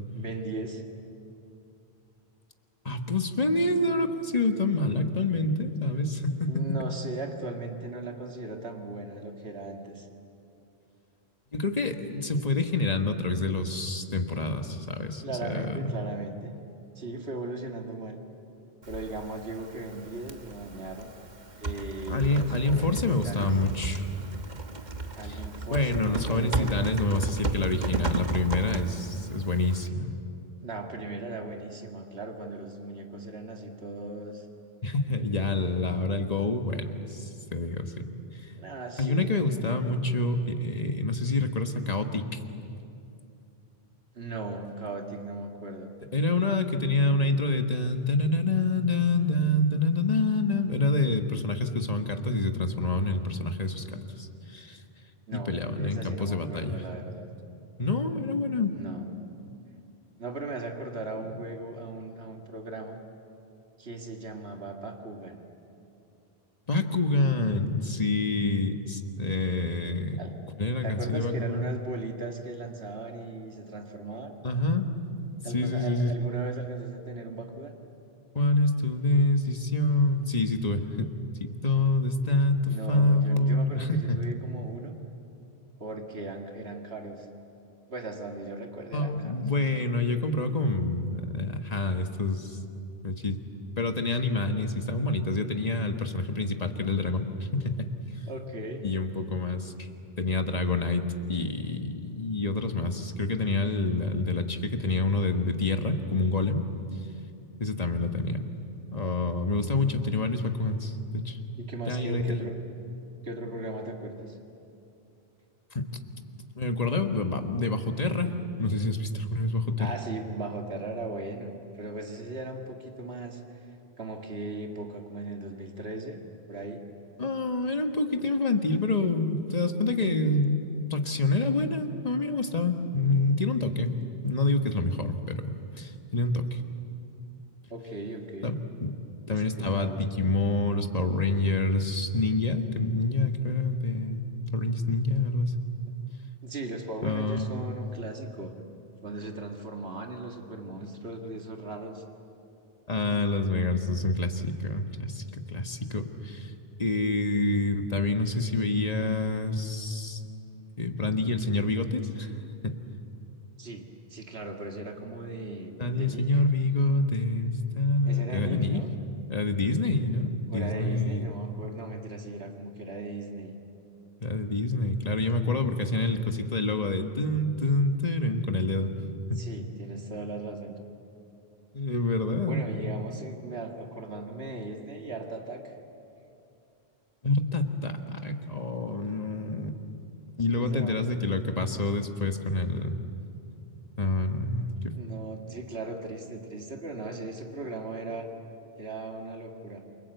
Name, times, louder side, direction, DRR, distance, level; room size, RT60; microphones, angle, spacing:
voice 1, 0.1-0.8 6.5-10.1 15.2-16.5 17.0-18.2 18.9-21.1 21.6-23.5 25.1-26.9 30.6-34.5 38.6-39.5 44.2-45.9 55.3-57.3 58.7-59.1 60.2-63.0 63.8-65.5 70.1-70.4 70.8-74.3 75.4-77.8 82.6-84.9 85.8-87.3 87.9-89.3 98.3-98.9 111.6-112.6 113.2-114.4 119.8-123.7 124.0-126.2 126.5-126.8 137.7-138.6 139.3-140.1 146.4-148.6 149.0-152.0 163.6-166.4 168.1-168.9 170.5-173.6 179.4-180.8 182.5-185.7 190.5-191.4 195.0-198.3 198.8-199.8, right 2 dB, 75° right, 3 dB, 2.4 m, -38 dB
voice 2, 2.8-6.8 11.5-15.9 22.1-24.1 25.2-25.4 25.7-30.2 34.8-38.1 38.3-38.5 39.0-42.4 46.1-54.8 55.3-56.8 57.8-58.7 66.7-70.2 70.6-71.7 74.4-74.9 75.5-76.1 78.3-84.2 88.9-92.6 93.0-93.4 93.8-97.9 98.8-99.9 100.2-101.0 101.3-106.7 107.6-108.5 108.9-111.4 111.9-112.5 115.7-115.9 116.6-118.3 118.6-119.9 127.2-130.5 130.9-134.0 134.2-136.6 138.4-138.6 138.8-138.9 139.3-144.2 144.5-145.5 147.0-147.5 152.9-156.5 156.8-160.2 160.8-162.3 162.6-162.8 165.8-168.8 169.3-171.4 174.2-178.9 179.3-179.5 181.7-183.0 187.2-189.7 190.4-192.9 194.0-194.9, left 2 dB, 40° left, 6 dB, 1.6 m, -27 dB
Typing, 18.8-29.9, right 3 dB, 45° right, 1.5 m, -35 dB
28.5 x 24.0 x 8.1 m, 2.7 s
omnidirectional pair, 1.1 m